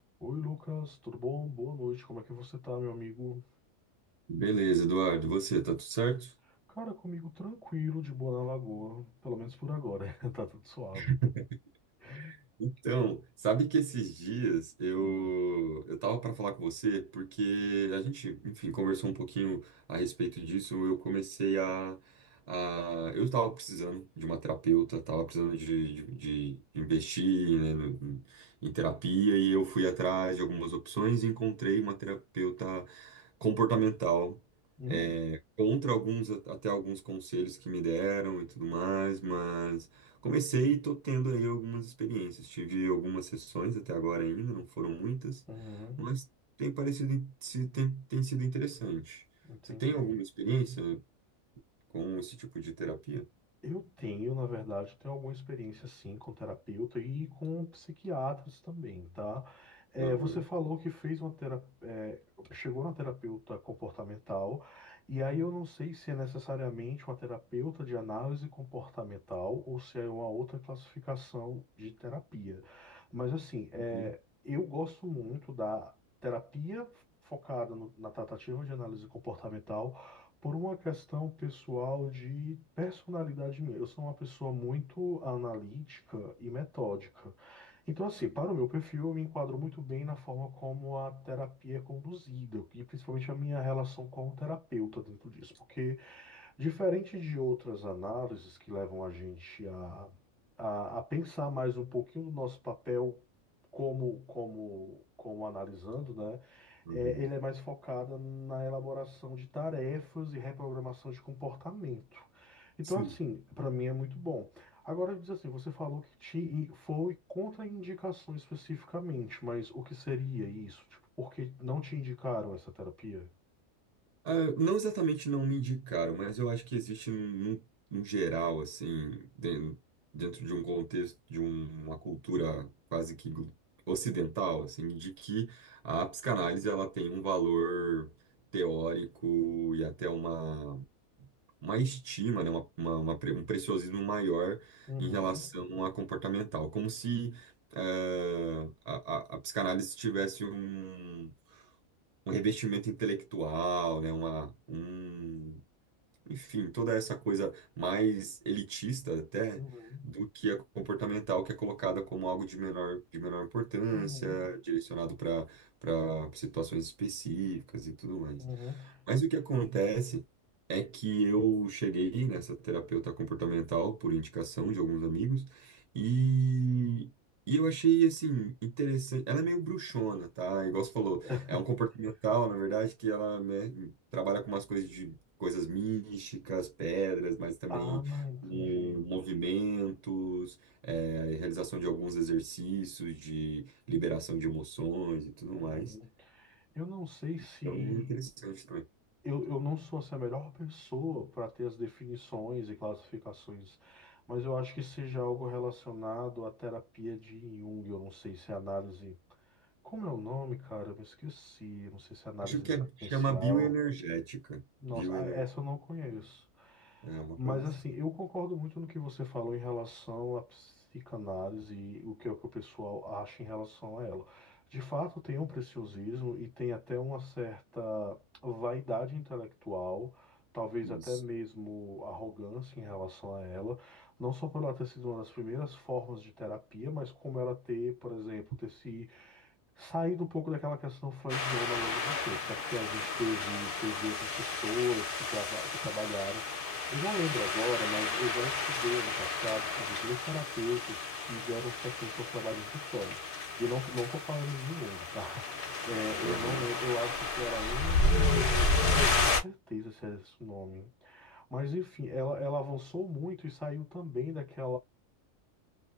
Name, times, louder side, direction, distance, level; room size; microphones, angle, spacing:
voice 1, 0.2-3.4 6.7-11.1 12.0-12.3 15.0-15.3 34.8-35.2 45.5-46.1 49.5-50.0 53.6-75.9 76.2-100.1 100.6-103.2 103.7-123.3 144.9-145.4 159.5-160.1 163.9-164.4 168.4-169.0 181.2-181.7 187.7-189.0 195.5-198.1 199.2-209.1 209.8-212.6 213.0-213.7 214.8-239.5 239.8-264.8, left 3 dB, ahead, 0.9 m, -38 dB
voice 2, 4.3-6.3 10.9-11.5 12.1-22.0 22.5-34.4 34.9-45.4 45.7-46.2 46.6-49.2 49.6-51.0 51.9-53.3 60.0-60.4 73.9-74.1 106.9-107.2 113.0-113.1 124.2-127.6 127.9-129.8 130.1-133.5 133.9-138.1 138.5-140.8 141.6-151.6 152.3-155.6 156.3-159.6 160.0-170.2 170.7-177.1 177.5-188.0 188.4-190.6 190.8-195.9 197.6-198.8 212.4-214.6 214.9-215.4 217.0-217.6 230.8-231.2 256.2-256.6, right 6 dB, 45° right, 0.6 m, -32 dB
sound 1, 241.3-259.4, left 3 dB, 50° left, 0.7 m, -32 dB
2.6 x 2.2 x 2.4 m
omnidirectional pair, 1.5 m